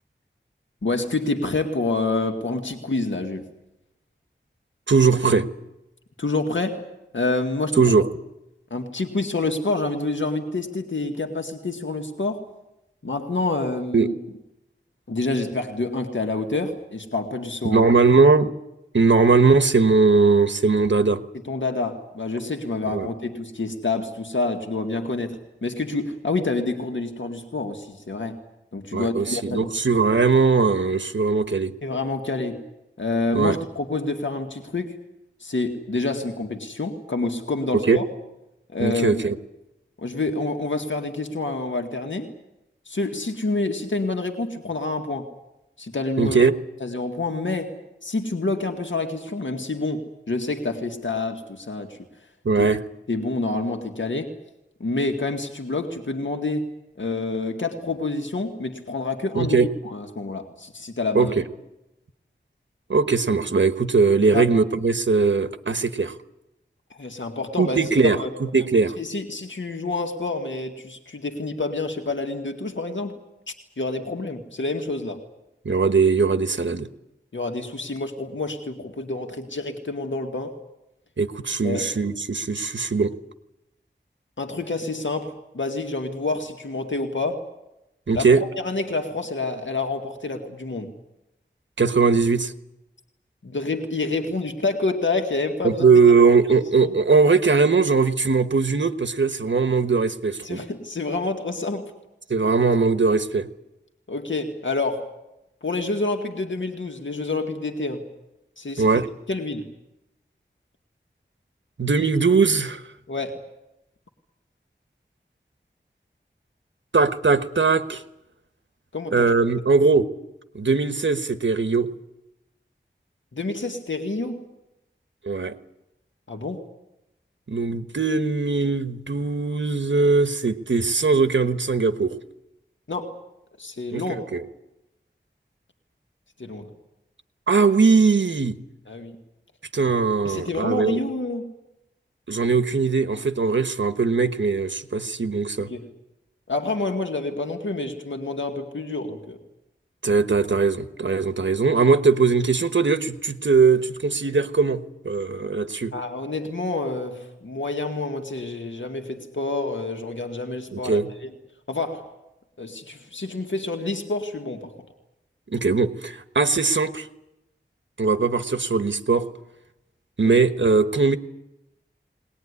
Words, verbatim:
Bon, est-ce que tu es prêt pour, euh, pour un petit quiz là, Jules? Toujours prêt. Toujours prêt? Euh, moi, je te propose Toujours. un petit quiz sur le sport. J'ai envie de, j'ai envie de tester tes capacités sur le sport. Maintenant, euh, N- déjà, j'espère que de un, que tu es à la hauteur. Et je parle pas du saut en hauteur. Normalement, normalement, c'est mon, c'est mon dada. C'est ton dada. Bah, je sais, tu m'avais Ouais. raconté tout ce qui est stabs, tout ça, tu dois bien connaître. Mais est-ce que tu... Ah oui, tu avais des cours de l'histoire du sport aussi, c'est vrai. Donc tu dois, Ouais, tu dois aussi. Donc, je suis vraiment, euh, je suis vraiment calé. t'es vraiment calé. Euh, moi, je te Ouais. propose de faire un petit truc. C'est déjà, c'est une compétition, comme, au- comme dans le Ok. sport. Ok, Euh, ok. je vais, on, on va se faire des questions, euh, on va alterner. Ce- si tu mets, si as une bonne réponse, tu prendras un point. Si tu as une Ok. mauvaise réponse, tu as zéro point. Mais si tu bloques un peu sur la question, même si, bon, je sais que tu as fait stabs, tout ça, tu Ouais. es, bon, normalement, tu es calé. Mais quand même, si tu bloques, tu peux demander euh, quatre propositions, mais tu prendras que un Ok. demi-point à ce moment-là, si, si tu as la bonne réponse. Ok. Ok, ça marche. Bah écoute, euh, les règles me paraissent euh, assez claires. Et c'est important, Tout bah, est c'est comme clair. euh, Tout est clair. si, si- si tu joues à un sport mais tu, tu définis pas bien, je sais pas, la ligne de touche par exemple, il y aura des problèmes. C'est la même chose là. Il y aura des, il y aura des salades. Il y aura des soucis. Moi je, pro- moi, je te propose de rentrer directement dans le bain. Écoute, je, suis- je, Euh, suis- je, suis- je, suis je suis bon. un truc assez simple, basique, j'ai envie de voir si tu mentais ou pas. La Ok. première année que la France elle a, elle a remporté la Coupe du Monde. quatre-vingt-dix-huit. De rép- il répond du tac au tac, il n'y a même pas On besoin de peut, on- on- réfléchir. on- en vrai, carrément, j'ai envie que tu m'en poses une autre parce que là, c'est vraiment un manque de respect, je C'est trouve. c'est vraiment trop simple. C'est vraiment un manque de respect. Ok, alors, pour les Jeux Olympiques de deux mille douze, les Jeux Olympiques d'été, hein, c'est- c'était Ouais. dans quelle ville? deux mille douze, Ouais, tac, tac, tac. comment tac? Euh, en gros, deux mille seize, c'était Rio. deux mille seize, c'était Rio? Ouais. Ah bon? Donc deux mille douze, c'était sans aucun doute Singapour. Non, c'est Ok, ok. Londres. C'était Londres. Ah oui! Ah oui. Mais Putain. c'était Ah vraiment ouais. Rio? euh J'en ai aucune idée. En fait, en vrai, je fais un peu le mec, mais euh, je suis pas si bon que ça. Ok. Après, moi, moi je l'avais pas non plus, mais tu m'as demandé un peu plus dur, donc... euh, T'as, t'as- t'as raison, t'as raison, t'as raison. À moi de te poser une question. Toi, déjà, tu, tu te, tu te considères comment euh, là-dessus? Ah, honnêtement, euh, moyen moins. Moi, tu sais, j'ai jamais fait de sport, euh, je regarde jamais le sport Ok. à la télé. Enfin, euh, si tu, si tu me fais sur de l'e-sport, je suis bon, par contre. Ok, bon. Assez simple. On va pas partir sur de l'e-sport. Mais euh, combien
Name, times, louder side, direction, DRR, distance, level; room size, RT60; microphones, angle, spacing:
voice 1, 0.8-3.4 6.2-6.8 7.1-7.8 8.7-12.4 13.0-14.1 15.1-17.9 21.4-28.4 28.7-29.7 31.8-32.6 33.0-35.0 35.4-38.1 38.7-39.2 40.0-42.3 42.9-45.3 45.8-46.4 46.8-47.8 48.0-52.0 52.6-52.7 53.1-54.3 54.8-56.7 57.0-59.6 59.8-61.3 64.3-64.5 66.9-67.8 68.0-68.3 69.0-73.2 73.5-75.2 77.3-80.5 81.6-81.9 84.4-87.4 88.1-90.9 93.4-95.9 96.5-96.6 96.8-96.9 100.4-101.9 104.1-105.1 105.6-108.1 108.6-108.9 109.3-109.7 113.1-113.4 118.9-119.3 123.3-124.4 126.3-126.7 132.9-133.2 133.6-134.2 136.4-136.7 138.9-139.2 140.2-141.5 145.6-145.9 146.5-149.4 155.9-161.3 161.7-162.1 162.6-164.7 170.2-170.3, left 3 dB, 90° left, 4 dB, 1.9 m, -28 dB
voice 2, 4.9-5.5 7.8-8.1 13.9-14.1 17.6-18.5 18.9-21.2 22.9-23.1 28.9-31.7 33.3-33.6 37.8-38.0 38.8-39.3 46.2-46.5 52.4-52.8 59.3-59.7 61.1-61.4 62.9-66.1 67.6-69.0 75.6-76.9 81.2-83.1 88.1-88.4 91.8-92.5 95.6-100.6 102.3-103.5 108.8-109.1 111.8-112.8 116.9-118.0 119.1-120.1 120.5-121.9 125.2-125.5 127.5-132.1 133.9-134.0 134.3-134.4 137.5-138.6 139.7-141.0 142.3-145.7 150.0-155.9 160.7-161.1 165.5-167.1 168.0-169.2 170.2-171.2, right 4 dB, 85° right, 9 dB, 1.3 m, -20 dB
21.5 x 19.5 x 9.8 m, 0.91 s
wide cardioid pair, 55°, 19 cm